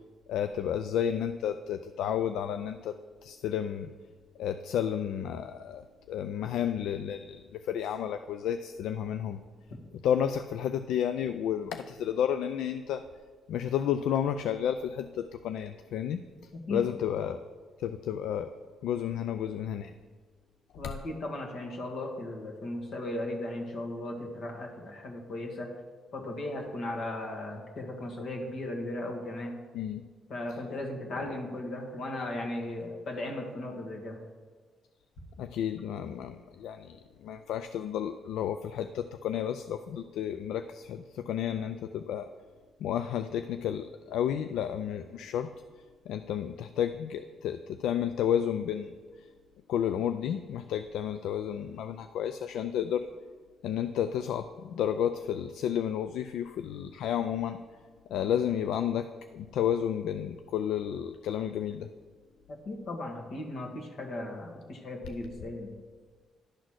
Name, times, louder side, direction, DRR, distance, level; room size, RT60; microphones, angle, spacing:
voice 1, 0.3-3.0 3.2-3.9 4.4-9.4 10.0-13.0 13.5-16.2 16.7-17.4 17.8-18.5 18.8-19.9 29.7-30.0 31.1-31.3 35.4-42.3 42.8-45.5 46.1-49.0 49.7-53.1 53.6-57.6 58.1-61.9, left 9 dB, 85° left, 10 dB, 0.3 m, -31 dB
voice 2, 20.8-25.7 26.1-29.6 30.3-34.2 62.5-65.7, left 1 dB, 65° left, 1 dB, 1.7 m, -36 dB
11.5 x 4.1 x 6.3 m, 1.5 s
cardioid pair, 90°, 0 cm